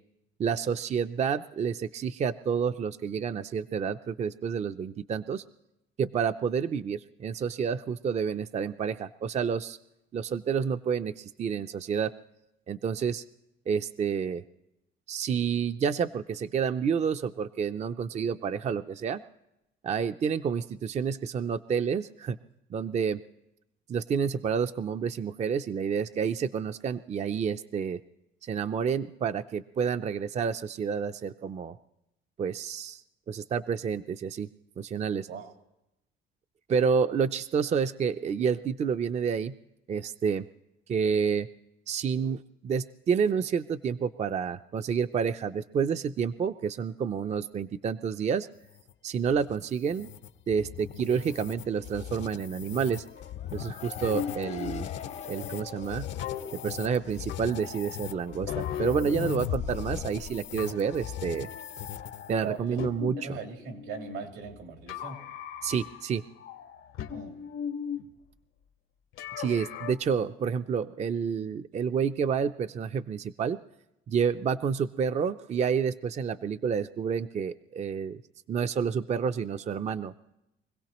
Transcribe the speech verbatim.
la sociedad les exige a todos los que llegan a cierta edad, creo que después de los veintitantos, que para poder vivir en sociedad justo deben estar en pareja. O sea, los, los solteros no pueden existir en sociedad. Entonces, este, si ya sea porque se quedan viudos o porque no han conseguido pareja o lo que sea, hay, tienen como instituciones que son hoteles, donde los tienen separados como hombres y mujeres, y la idea es que ahí se conozcan y ahí este, se enamoren para que puedan regresar a la sociedad a ser como, pues, pues estar presentes y así, funcionales. Wow. Pero lo chistoso es que, y el título viene de ahí, este, que sin, des, tienen un cierto tiempo para conseguir pareja. Después de ese tiempo, que son como unos veintitantos días, si no la consiguen, este, quirúrgicamente los transforman en animales. Entonces justo el, el, ¿cómo se llama? El personaje principal decide ser langosta. Pero bueno, ya no les voy a contar más. Ahí si la quieres ver, este, te la recomiendo mucho. ¿No eligen qué animal quieren convertirse? Sí, sí. Sí, es, de hecho, por ejemplo, el, el güey que va, el personaje principal, va con su perro, y ahí después en la película descubren que eh, no es solo su perro, sino su hermano.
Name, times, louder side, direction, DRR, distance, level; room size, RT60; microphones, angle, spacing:
voice 1, 0.4-5.4 6.0-9.8 10.1-12.1 12.7-13.2 13.7-14.4 15.1-19.2 19.8-22.4 22.7-23.2 23.9-28.0 28.4-31.8 32.4-33.0 33.3-34.5 34.8-35.3 36.7-39.5 39.9-40.5 40.9-41.5 41.9-48.5 49.0-50.1 50.5-53.0 53.5-54.9 55.3-56.1 56.5-61.5 62.3-63.4 65.6-66.2 69.4-73.6 74.1-78.2 78.5-80.3, right 6 dB, 35° right, 10 dB, 0.4 m, -29 dB
sound 1, 48.5-62.4, left 11 dB, 65° left, 0.7 m, -41 dB
sound 2, 53.2-56.8 57.1-57.2 57.5-57.6, left 8 dB, 35° left, 0.4 m, -44 dB
sound 3, 54.0-63.4 63.7-64.5 64.9-66.1 66.4-68.0 69.2-69.9, left 9 dB, 85° left, 1.3 m, -38 dB
voice 2, 62.4-62.8 63.2-65.3 67.1-67.4, right 5 dB, 90° right, 3 dB, 2.9 m, -39 dB
24.5 x 16.5 x 2.9 m, 0.87 s
cardioid pair, 120°, 20 cm